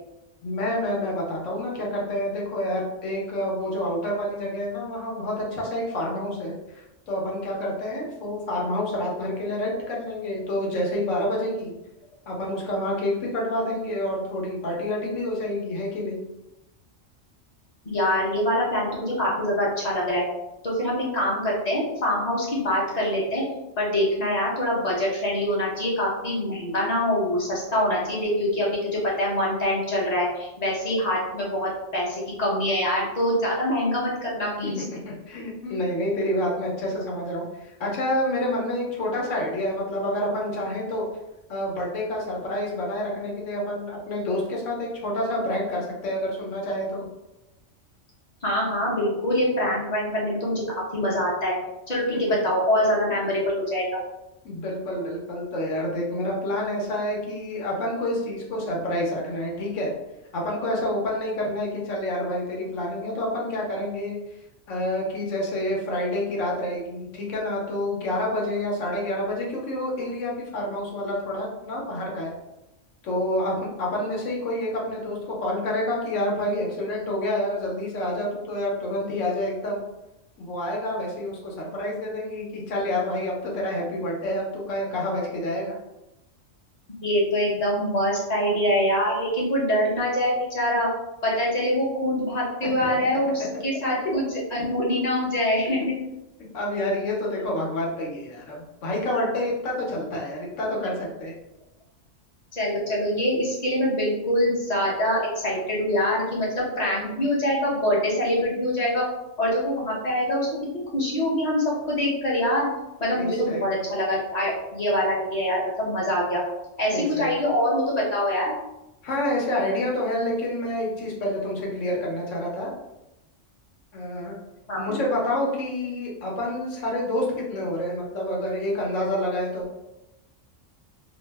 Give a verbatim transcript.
मैं मैं मैं बताता हूँ ना क्या करते हैं। देखो यार, एक वो जो आउटर वाली जगह है ना, वहाँ बहुत अच्छा सा एक फार्म हाउस है। तो अपन क्या करते हैं, वो फार्म हाउस रात भर के लिए रेंट कर लेंगे। तो जैसे ही बारह बजेगी, अपन उसका वहाँ केक भी कटवा देंगे और थोड़ी पार्टी वार्टी भी हो जाएगी, है कि नहीं? यार ये वाला प्लान तो मुझे काफी ज्यादा अच्छा लग रहा है। तो फिर हम एक काम करते हैं, फार्म हाउस की बात कर लेते हैं। पर देखना यार थोड़ा बजट फ्रेंडली होना चाहिए, काफी महंगा ना हो, सस्ता होना चाहिए देख, क्योंकि अभी तुझे पता है मंथ एंड चल रहा है। वैसे ही हाथ में बहुत पैसे की कमी है यार, तो ज्यादा महंगा मत करना प्लीज। नहीं नहीं, तेरी बात मैं अच्छे से समझ रहा हूँ। अच्छा, मेरे मन में एक छोटा सा आइडिया है। मतलब अगर अपन चाहें तो बर्थडे का सरप्राइज बनाए रखने के लिए अपन अपने दोस्त के साथ एक छोटा सा प्रैंक कर सकते हैं, अगर सुनना चाहे तो। हाँ हाँ बिल्कुल, ये प्रैंक वैंक करने में तो मुझे काफी मजा आता है। चलो ठीक है, बताओ और ज्यादा मेमोरेबल हो जाएगा। बिल्कुल बिल्कुल। तो यार देख, मेरा प्लान ऐसा है कि अपन को इस चीज को सरप्राइज रखना है, ठीक है। अपन को ऐसा ओपन नहीं करना है कि चल यार भाई तेरी प्लानिंग है। तो अपन क्या करेंगे, अ, कि जैसे फ्राइडे की रात रहेगी, ठीक है ना, तो ग्यारह बजे या साढ़े ग्यारह बजे, क्योंकि वो एरिया भी फार्म हाउस वाला थोड़ा ना बाहर का है। तो अपन अपन में से ही कोई एक अपने दोस्त को कॉल करेगा कि यार भाई एक्सीडेंट हो गया यार, जल्दी से आ जा तू, तो यार तुरंत ही आ जाए एकदम। वो आएगा, वैसे ही उसको सरप्राइज दे देंगे कि चल यार भाई अब तो तेरा हैप्पी बर्थडे है, अब तू कहाँ कहाँ बच के जाएगा। ये तो एकदम मस्त आइडिया है यार, लेकिन वो डर ना जाए बेचारा। पता चले वो खुद भागते हुए आ रहा है और उसके साथ कुछ अनहोनी ना हो जाए। अब यार ये तो देखो भगवान का ही है यार, अब भाई का बर्थडे इतना तो चलता है यार, इतना तो कर सकते हैं। चलो चलो, ये इसके लिए मैं बिल्कुल ज्यादा एक्साइटेड हूँ यार, कि मतलब प्रैंक भी हो जाएगा, बर्थडे सेलिब्रेट भी हो जाएगा। और जब वो वहां पे आएगा उसको कितनी खुशी होगी हम सबको देखकर यार। मतलब मुझे तो बहुत एग्जैक्ट अच्छा लगा आ, ये वाला आइडिया यार, मतलब मजा आ गया। ऐसे ही कुछ एग्जैक्ट। आइडिया और हो तो बताओ यार। हाँ, ऐसे आइडिया तो है, लेकिन मैं एक चीज पहले तुमसे क्लियर करना चाह रहा था। अ, हाँ, मुझे बताओ कि अपन सारे दोस्त कितने हो रहे हैं, मतलब अगर एक अंदाजा लगाए तो।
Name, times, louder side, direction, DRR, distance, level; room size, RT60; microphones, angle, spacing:
voice 1, 0.4-11.7 12.3-16.2 34.6-41.0 41.5-47.0 52.1-52.2 54.4-59.9 60.3-64.2 64.7-72.3 73.0-79.8 80.4-85.8 94.0-94.1 95.6-95.7 96.5-101.3 113.2-113.6 116.9-117.5 119.0-122.7 123.9-124.3 124.8-129.7, left 1 dB, 75° left, -2 dB, 1.1 m, -28 dB
voice 2, 17.8-20.2 20.6-23.4 23.8-34.8 48.4-50.6 50.9-51.6 51.9-54.0 87.0-90.9 91.2-94.2 94.5-95.9 102.5-109.0 109.4-110.5 110.9-112.7 113.0-116.4 116.8-118.6 124.7-124.9, equal, 40° left, -4 dB, 0.8 m, -24 dB
2.6 x 2.0 x 3.2 m, 0.93 s
omnidirectional pair, 1.3 m